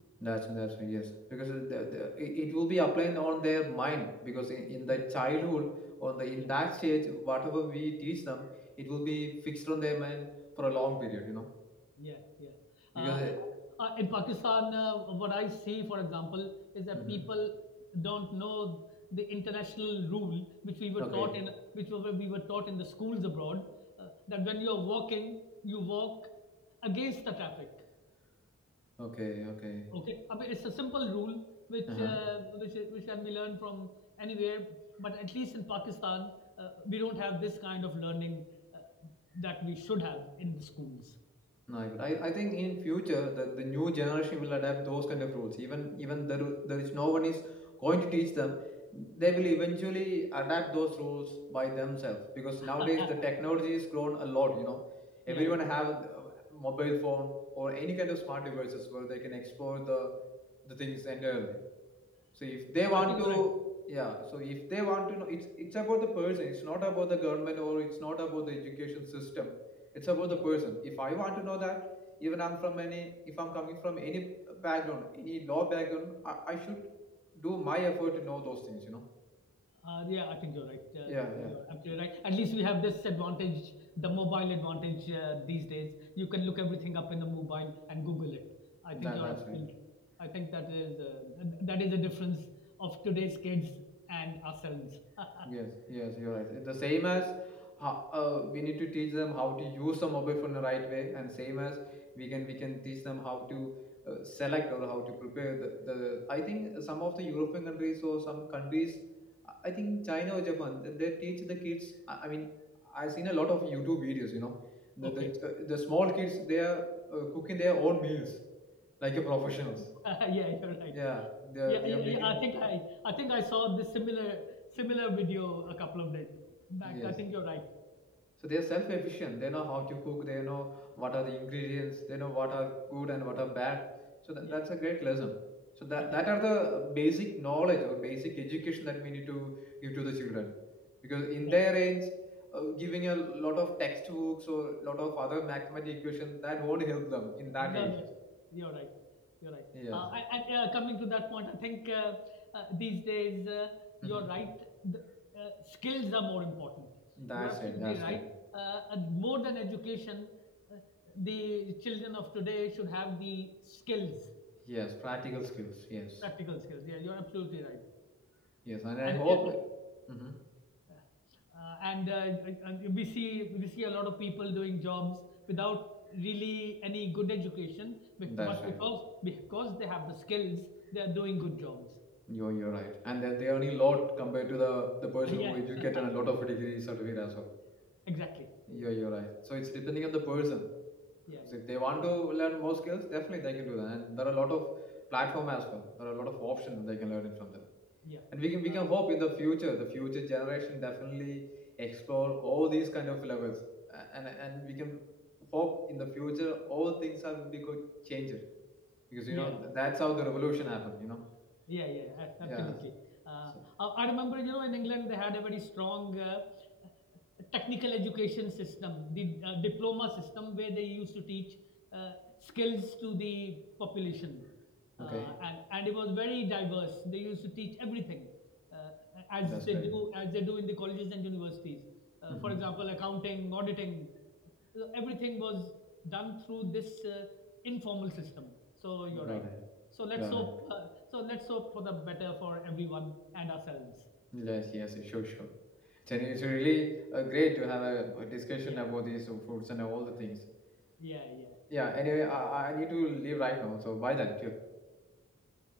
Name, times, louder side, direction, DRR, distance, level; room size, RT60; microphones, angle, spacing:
voice 1, 0.2-8.5 8.8-10.3 10.6-11.5 12.9-13.4 16.9-17.2 21.0-21.3 29.0-29.9 31.9-32.2 41.7-48.6 48.9-54.9 55.3-60.1 60.6-61.6 62.4-63.5 63.9-69.5 69.9-71.8 72.2-73.1 73.4-76.8 77.3-79.0 81.1-81.6 88.9-89.6 95.4-103.7 104.0-109.0 109.6-112.4 112.8-114.5 115.0-118.4 119.0-119.9 120.9-122.3 126.8-127.1 128.4-133.9 134.3-135.3 135.8-139.5 139.8-140.5 141.0-142.1 142.5-147.9 149.7-150.0 154.0-154.3 157.2-158.2 164.7-166.2 168.6-169.6 170.1-170.3 178.3-178.8 182.3-187.5 188.7-190.7 191.5-194.7 195.1-197.6 198.3-201.4 201.8-203.6 203.9-205.0 205.5-208.4 209.1-211.2 212.4-212.7 225.0-225.3 229.5-229.8 232.3-232.6 239.1-239.6 240.2-240.4 244.3-245.5 246.1-250.4 251.7-254.5, equal, 5° left, -1 dB, 1.6 m, -34 dB
voice 2, 12.0-12.5 12.9-13.5 13.8-17.5 17.9-18.8 19.1-23.6 24.0-25.4 25.6-26.1 26.8-27.7 29.9-31.4 31.7-33.9 34.2-34.7 35.0-36.3 36.6-38.4 38.7-41.1 49.2-49.4 52.6-53.1 55.3-55.6 62.9-63.4 70.2-70.4 79.8-88.4 88.8-89.7 90.2-92.4 92.8-93.7 94.1-94.9 95.2-95.5 115.0-115.3 120.0-121.0 121.7-124.4 124.7-126.3 126.7-127.6 134.4-134.6 136.1-136.2 141.4-141.6 147.5-148.0 148.5-148.9 149.4-149.6 149.9-153.7 154.0-155.0 155.3-156.9 157.4-158.2 158.5-160.3 160.7-160.8 161.1-164.2 166.2-167.8 168.8-169.4 170.9-171.0 171.5-175.2 175.5-175.8 176.1-180.6 180.9-181.9 185.2-185.6 188.1-188.9 191.3-191.6 198.0-198.2 198.7-198.8 209.3-209.6 211.7-212.9 213.3-216.7 217.5-221.4 221.9-222.2 222.4-224.4 225.0-228.3 228.7-231.8 232.2-234.1 234.7-235.7 236.0-237.3 237.6-238.5 238.8-239.4 239.9-243.9 248.6-248.9 251.0-251.5, left 3 dB, 75° left, 6 dB, 0.8 m, -36 dB
13.5 x 9.1 x 2.3 m, 1.3 s
head